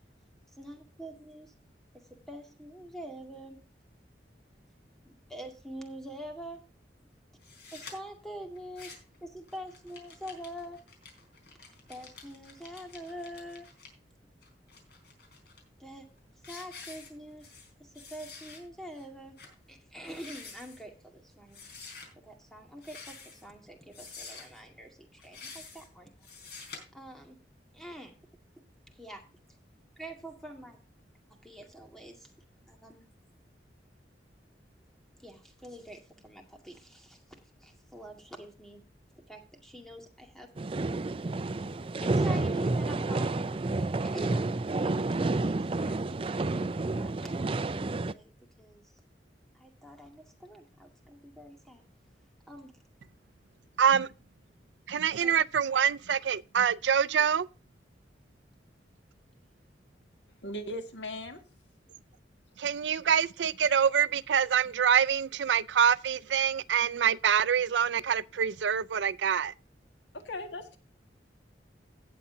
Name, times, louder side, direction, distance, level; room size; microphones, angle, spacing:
voice 1, 0.6-1.5 2.3-3.6 5.0-6.6 7.7-8.9 9.2-10.8 11.9-13.7 15.8-16.1 16.5-17.5 17.8-19.4 19.7-21.6 22.2-26.1 26.9-27.4 27.7-28.2 28.9-29.2 30.0-30.8 31.4-32.3 32.7-33.0 35.2-38.8 39.3-40.5 42.0-43.5 43.8-46.6 47.0-48.3 48.6-49.0 49.5-51.8 52.5-52.7 55.2-55.3, equal, 5° left, 2.1 m, -45 dB
sound 1, 7.4-7.9 8.6-9.2 9.5-13.9 14.4-15.6 16.0-16.2 16.4-17.7 17.9-18.6 19.0-19.1 19.4-19.5 20.0-20.8 21.5-22.1 22.8-23.5 23.9-24.6 25.2-25.9 26.2-26.8, left 5 dB, 65° left, 4.1 m, -48 dB
sound 2, 40.6-48.1, right 2 dB, 30° right, 0.5 m, -30 dB
voice 2, 53.8-54.1 54.9-57.5 62.6-69.5, right 8 dB, 85° right, 0.4 m, -25 dB
voice 3, 60.4-61.4 70.1-70.8, left 1 dB, 85° left, 1.8 m, -38 dB
17.5 x 7.2 x 2.7 m
head